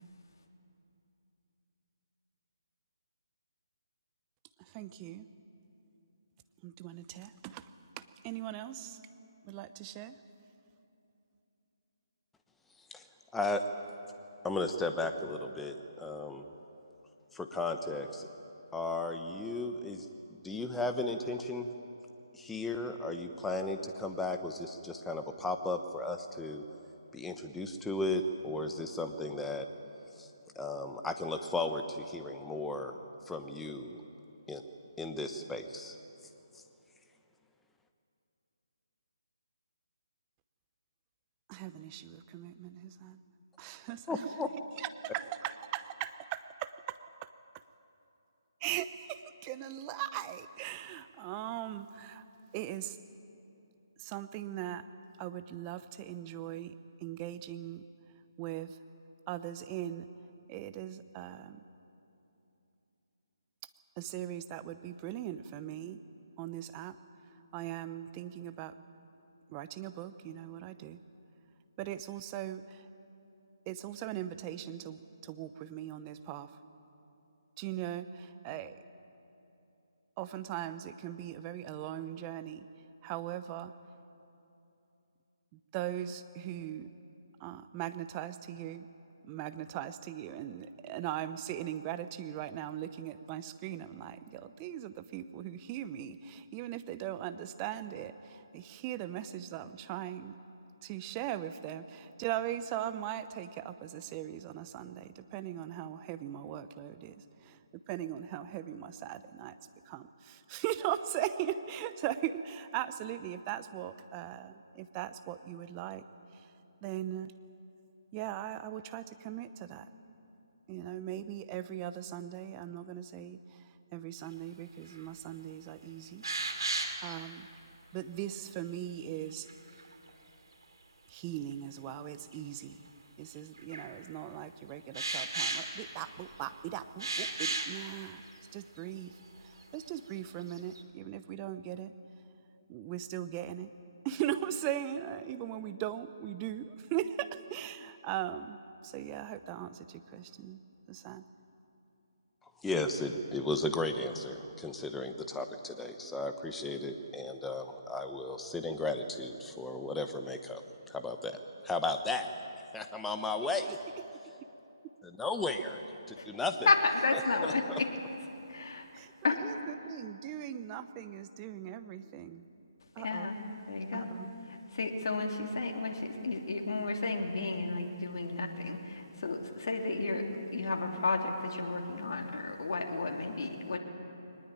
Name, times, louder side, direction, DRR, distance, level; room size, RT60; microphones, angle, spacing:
voice 1, 4.6-5.3 6.6-7.7 8.0-9.0 9.4-10.2 41.5-43.2 43.6-44.3 44.8-47.3 48.6-52.2 52.5-53.0 54.0-54.8 55.2-56.7 57.0-57.8 58.4-58.8 59.3-60.1 60.5-61.6 64.0-66.0 66.4-67.0 67.5-68.7 69.5-71.0 71.8-72.8 73.7-76.5 77.6-78.8 80.2-82.7 83.0-83.7 85.5-86.9 87.4-88.9 89.2-100.3 100.8-107.2 107.4-107.6 107.9-109.6 109.8-116.0 116.8-117.3 118.1-119.9 120.7-123.6 123.9-126.2 127.0-127.5 127.9-129.5 131.1-132.8 133.2-138.2 138.5-139.2 139.4-141.9 142.7-143.7 144.0-148.6 148.8-150.6 150.9-151.2 168.9-172.5 173.0-173.3 173.9-174.3, right 12 dB, 20° right, 12 dB, 0.8 m, -39 dB
voice 2, 13.3-13.6 14.4-16.5 17.3-18.3 18.7-20.1 20.4-21.7 22.3-26.6 27.1-29.7 30.2-30.3 30.5-33.0 33.3-34.0 34.5-34.6 35.0-36.0 44.1-44.5 152.6-161.4 161.6-162.3 162.7-163.8 165.0-165.8 166.1-166.7 167.1-167.8, left 2 dB, 5° left, 6 dB, 1.1 m, -35 dB
sound 1, 124.9-125.0 125.5-125.6 126.2-127.2 129.3-130.1 131.3-131.4 132.3-132.4 133.6-133.9 134.9-136.4 137.0-137.8 138.4-138.5 138.9-139.0 139.4-139.8 140.2-140.8, right 3 dB, 75° right, 3.1 m, -35 dB
voice 3, 166.6-167.9 168.5-168.9 169.2-169.4 173.0-173.4 173.7-174.2 174.5-180.2 180.5-183.8, left 3 dB, 60° left, 2 dB, 3.0 m, -32 dB
22.0 x 19.5 x 9.0 m, 2.9 s
figure-of-eight pair, 150°, 2 cm